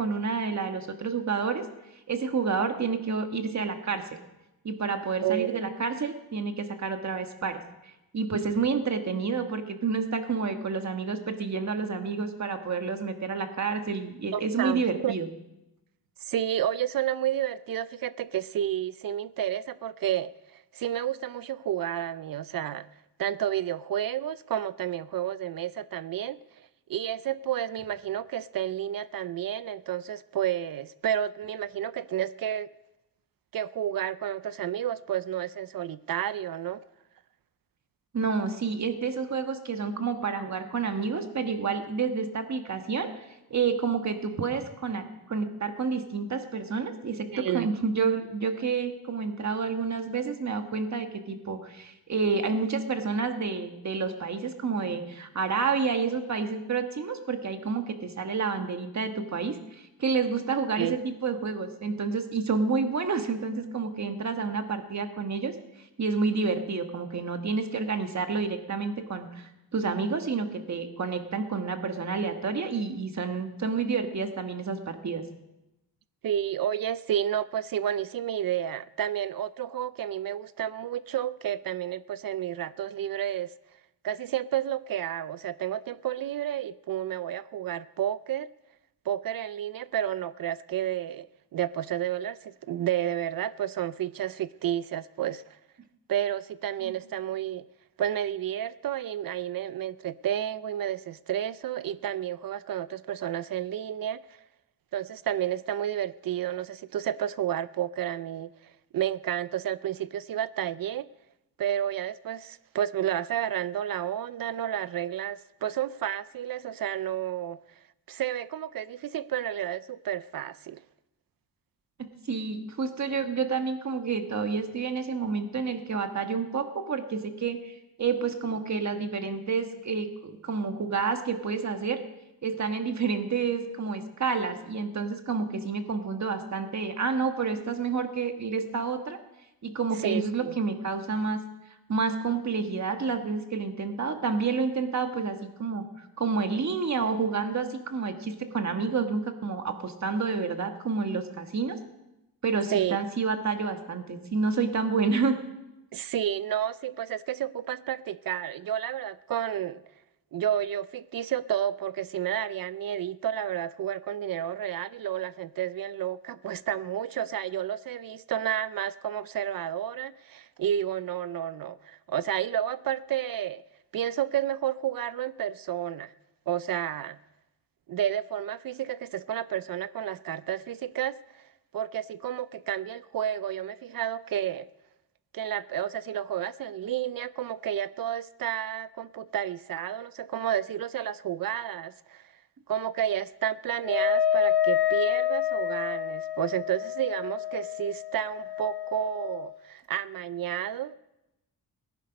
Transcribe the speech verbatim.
con una de, la de los otros jugadores, ese jugador tiene que irse a la cárcel. Y para poder salir de la cárcel, tiene que sacar otra vez pares. Y pues es muy entretenido porque tú no estás como de, con los amigos persiguiendo a los amigos para poderlos meter a la cárcel. Y es muy divertido. Sí, oye, suena muy divertido. Fíjate que sí, sí me interesa porque sí me gusta mucho jugar a mí. O sea, tanto videojuegos como también juegos de mesa también. Y ese pues me imagino que está en línea también. Entonces pues, pero me imagino que tienes que, que jugar con otros amigos, pues no es en solitario, ¿no? No, sí, es de esos juegos que son como para jugar con amigos, pero igual desde esta aplicación, eh, como que tú puedes cona- conectar con distintas personas, excepto Sí. con yo, yo que como he entrado algunas veces me he dado cuenta de que tipo, eh, hay muchas personas de, de los países como de Arabia y esos países próximos, porque ahí como que te sale la banderita de tu país, que les gusta jugar ese tipo de juegos, entonces, y son muy buenos, entonces como que entras a una partida con ellos y es muy divertido, como que no tienes que organizarlo directamente con tus amigos, sino que te conectan con una persona aleatoria y, y son, son muy divertidas también esas partidas. Sí, oye, sí, no, pues sí, buenísima idea. También otro juego que a mí me gusta mucho, que también eh, pues en mis ratos libres casi siempre es lo que hago. O sea, tengo tiempo libre y pum, me voy a jugar póker, póker en línea, pero no creas que de, de apuestas de verdad, sí, de, de verdad, pues son fichas ficticias, pues. Pero sí también está muy, pues me divierto y ahí me, me entretengo y me desestreso y también juegas con otras personas en línea. Entonces también está muy divertido. No sé si tú sepas jugar póker, a mí me encanta. O sea, al principio sí batallé, pero ya después pues le vas agarrando la onda, ¿no? Las reglas pues son fáciles, o sea, no se ve como que es difícil, pero en realidad es súper fácil. Sí, justo yo, yo también como que todavía estoy en ese momento en el que batallo un poco porque sé que eh, pues como que las diferentes eh, como jugadas que puedes hacer están en diferentes como escalas y entonces como que sí me confundo bastante de, ah, no, pero esta es mejor que esta otra y como que Sí, eso es lo que sí. me causa más, más complejidad las veces que lo he intentado. También lo he intentado pues así como, como en línea o jugando así como de chiste con amigos, nunca como apostando de verdad como en los casinos, pero sí, Sí. tan, sí batallo bastante, sí no soy tan buena. Sí, no, sí, pues es que si ocupas practicar. Yo la verdad con yo yo ficticio todo porque sí me daría miedito la verdad jugar con dinero real y luego la gente es bien loca, apuesta mucho, o sea, yo los he visto nada más como observadora y digo, no, no, no. O sea, y luego aparte pienso que es mejor jugarlo en persona. O sea, de, de forma física, que estés con la persona con las cartas físicas, porque así como que cambia el juego. Yo me he fijado que que en la, o sea, si lo juegas en línea, como que ya todo está computarizado, no sé cómo decirlo, o sea, las jugadas, como que ya están planeadas para que pierdas o ganes. Pues entonces digamos que sí está un poco amañado.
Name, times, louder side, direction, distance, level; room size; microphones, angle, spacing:
voice 1, 0.0-1.6 2.1-4.0 4.6-7.6 8.1-15.3 38.1-43.1 43.5-45.0 45.3-65.5 66.0-75.2 96.8-96.9 122.0-132.0 132.4-139.2 139.6-141.4 141.9-151.8 152.4-155.4, right 5 dB, 45° right, 1.5 m, -29 dB
voice 2, 5.2-5.6 14.3-15.2 16.2-22.9 23.2-32.7 33.5-36.8 47.3-47.7 60.8-61.0 76.2-83.5 84.0-88.5 89.1-91.3 91.5-95.6 96.1-97.7 98.0-104.2 104.9-108.5 108.9-111.1 111.6-117.6 118.1-120.8 140.0-140.6 152.7-153.0 155.9-159.8 160.3-173.6 173.9-176.1 176.5-177.2 177.9-181.4 181.7-184.7 185.3-192.2 192.7-200.9, right 11 dB, 65° right, 0.5 m, -31 dB
Wind instrument woodwind instrument, 193.8-199.5, left 10 dB, 85° left, 1.1 m, -28 dB
18.0 x 10.5 x 5.2 m
wide cardioid pair, 110°, 38 cm